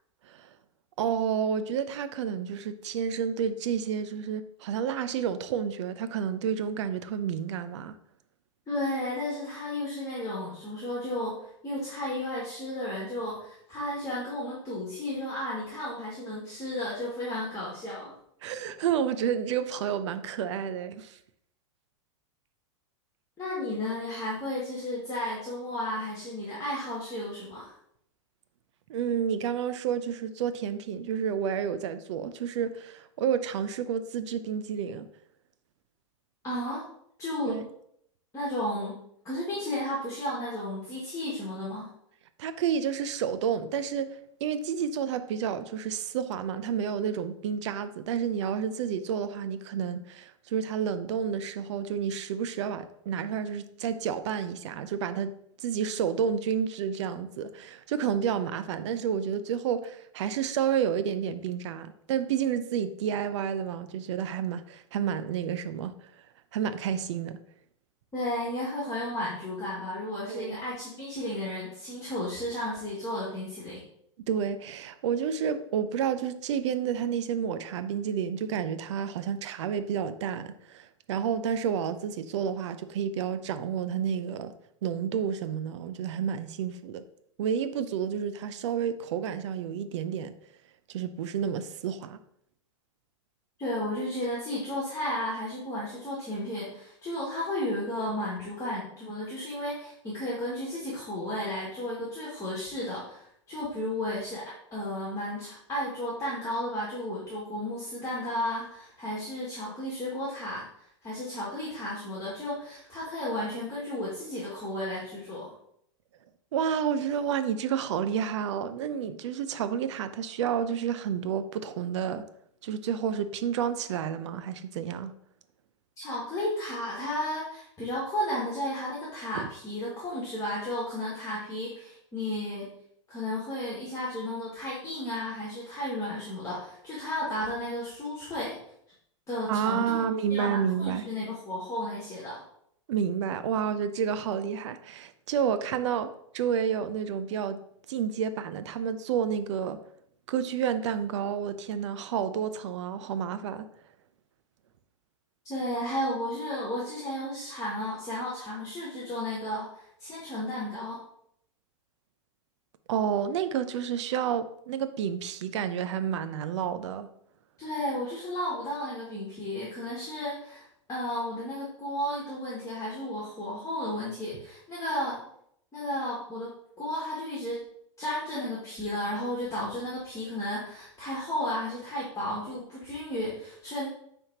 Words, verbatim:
哦，我觉得他可能就是天生对这些，就是好像辣是一种痛觉，他可能对这种感觉特别敏感吧。对，但是他又是那种怎么说，就又菜又爱吃的人，就他很喜欢跟我们赌气说啊，你看我还是能吃的，就非常搞笑。我觉得你这个朋友蛮可爱的诶。那你呢？你还会就是在周末啊，还是你的爱好是有什么啊？嗯，你刚刚说就是做甜品，就是我也有在做，就是我有尝试过自制冰激凌。啊对，就那种，可是冰淇淋它不需要那种机器什么的吗？它可以就是手动，但是因为机器做它比较就是丝滑嘛，它没有那种冰渣子。但是你要是自己做的话，你可能就是它冷冻的时候，就你时不时要把拿出来，就是再搅拌一下，就把它自己手动均质这样子，就可能比较麻烦。但是我觉得最后还是稍微有一点点冰渣，但毕竟是自己 D I Y 的嘛，就觉得还蛮还蛮那个什么，还蛮开心的。对，应该会很有满足感吧。如果是一个爱吃冰淇淋的人，亲手吃上自己做的冰淇淋。对，我就是我不知道，就是这边的它那些抹茶冰激凌，就感觉它好像茶味比较淡，然后但是我要自己做的话，就可以比较掌握它那个浓度什么的，我觉得还蛮幸福的。唯一不足的就是它稍微口感上有一点点，就是不是那么丝滑。对，我就觉得自己做菜啊，还是不管是做甜品，就它会有一个满足感，怎么呢？就是因为你可以根据自己口味来做一个最合适的。就比如我也是呃蛮常爱做蛋糕的吧，就我做过慕斯蛋糕啊，还是巧克力水果塔，还是巧克力塔什么的，就它可以完全根据我自己的口味来制作。哇，我觉得哇，你这个好厉害哦！那你就是巧克力塔，它需要就是很多不同的，就是最后是拼装起来的吗？还是怎样？巧克力塔它比较困难的在于它那个塔皮的控制吧，就可能塔皮你可能会一下子弄得太硬啊，还是太软什么的，就它要达到那个酥脆的程度，啊，明白要来明白。控制那个火候那些的。明白，哇，我觉得这个好厉害。就我看到周围有那种比较进阶版的，他们做那个歌剧院蛋糕，我的天呐，好多层啊，好麻烦。对，还有我是我之前有想要想要尝试制作那个千层蛋糕。哦，那个就是需要那个饼皮，感觉还蛮难烙的。对，我就是烙不到那个饼皮，可能是呃我的那个锅的问题，还是我火候的问题。那个那个我的锅它就一直粘着那个皮了，然后就导致那个皮可能太厚啊，还是太薄就不均匀。所以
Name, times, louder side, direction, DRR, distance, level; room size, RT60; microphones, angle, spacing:
voice 1, 1.0-7.9 18.4-21.2 28.9-35.1 37.4-37.7 42.4-55.3 55.6-65.9 66.5-67.4 70.3-70.6 74.3-84.5 84.8-87.0 87.4-90.3 90.9-92.2 116.5-122.2 122.6-125.1 129.3-129.5 139.5-141.1 142.9-147.6 147.9-149.8 150.3-153.7 162.9-167.1, right 8 dB, 65° right, 11 dB, 0.6 m, -30 dB
voice 2, 8.7-18.2 23.4-27.7 36.4-36.8 37.2-37.6 38.3-39.0 39.2-41.9 68.1-73.8 93.6-115.5 126.0-132.7 133.1-138.6 139.3-140.0 140.3-142.4 155.4-161.0 167.6-175.2 175.7-177.6 178.0-183.9, left 1 dB, 20° left, -6 dB, 2.1 m, -33 dB
9.6 x 3.5 x 2.9 m, 0.71 s
hypercardioid pair, 100°, 16 cm